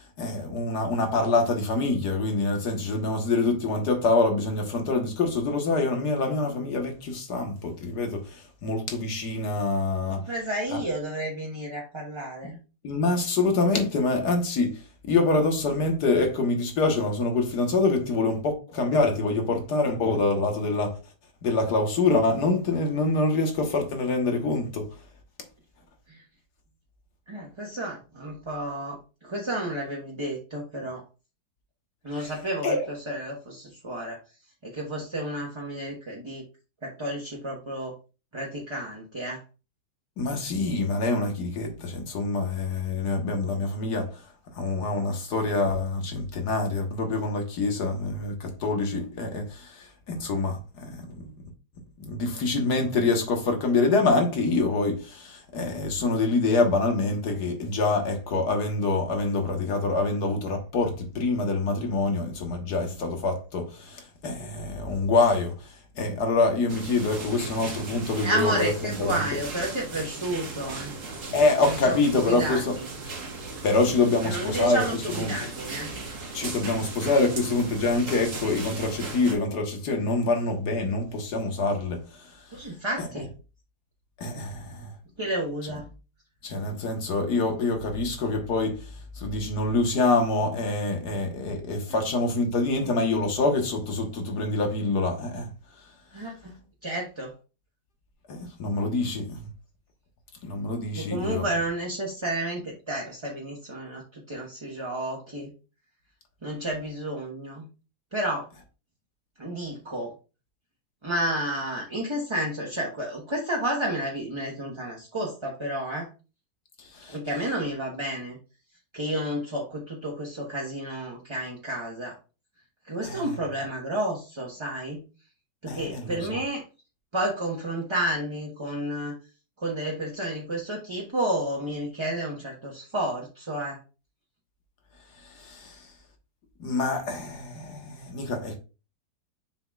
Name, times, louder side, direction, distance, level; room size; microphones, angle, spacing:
voice 1, 0.2-10.2 10.7-10.8 12.8-14.7 15.0-21.0 21.4-24.9 32.2-32.3 32.6-32.9 40.2-44.1 44.5-51.3 52.0-69.2 71.3-72.8 73.6-74.8 75.2-75.3 76.3-82.3 83.0-83.1 84.2-84.9 86.4-88.9 89.2-95.5 98.3-99.4 100.4-101.5 116.9-117.2 123.0-123.2 125.7-126.4 135.4-135.9 136.6-138.6, left 3 dB, 75° left, 1.9 m, -26 dB
voice 2, 10.1-12.6 26.1-26.2 27.3-31.0 32.0-34.2 34.6-36.4 36.8-37.9 38.3-39.4 68.2-70.9 71.6-72.0 72.3-72.9 74.2-75.9 82.5-83.3 85.2-85.8 91.9-92.0 96.1-97.3 100.9-105.5 106.4-107.7 108.1-108.5 109.4-110.1 111.0-116.1 117.1-118.4 118.9-122.2 122.8-125.0 125.6-126.6 127.1-129.2 129.6-133.8, right 1 dB, 20° right, 1.1 m, -31 dB
sound 1, 66.7-79.3, right 3 dB, 50° right, 1.7 m, -37 dB
6.8 x 5.8 x 2.4 m
omnidirectional pair, 1.8 m